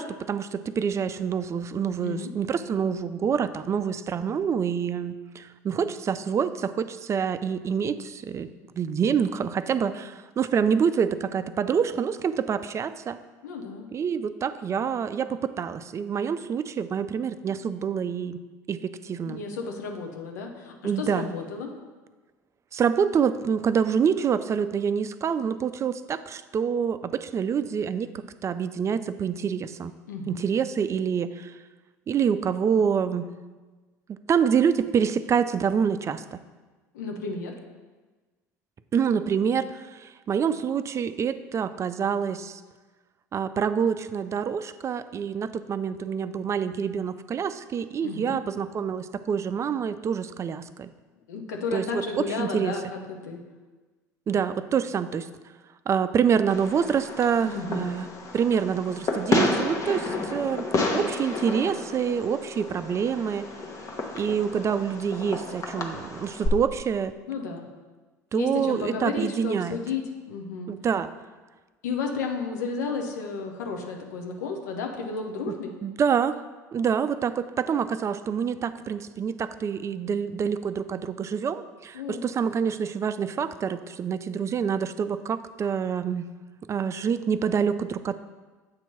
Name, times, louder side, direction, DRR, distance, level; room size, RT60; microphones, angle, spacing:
voice 1, 0.0-13.2 13.9-18.4 18.7-19.4 20.8-21.3 22.7-29.9 30.3-31.5 32.1-33.3 34.1-36.4 38.9-42.6 43.3-50.9 51.7-52.7 54.3-55.3 55.9-58.1 58.3-63.5 64.1-67.1 68.3-69.8 70.7-71.1 75.5-75.6 75.8-76.4 76.7-86.3 86.7-88.2, right 7 dB, 30° right, 12 dB, 0.4 m, -26 dB
voice 2, 13.4-13.8 19.3-21.7 30.1-30.5 36.9-37.5 48.0-48.4 51.3-53.4 57.4-57.9 67.3-67.7 68.3-70.0 70.3-70.7 71.8-75.7 81.9-82.2, left 4 dB, 75° left, 2 dB, 0.8 m, -32 dB
Fireworks, 56.5-66.5, left 2 dB, 35° left, 1.0 m, -31 dB
8.0 x 2.9 x 5.6 m, 1.3 s
hypercardioid pair, 65°, 9 cm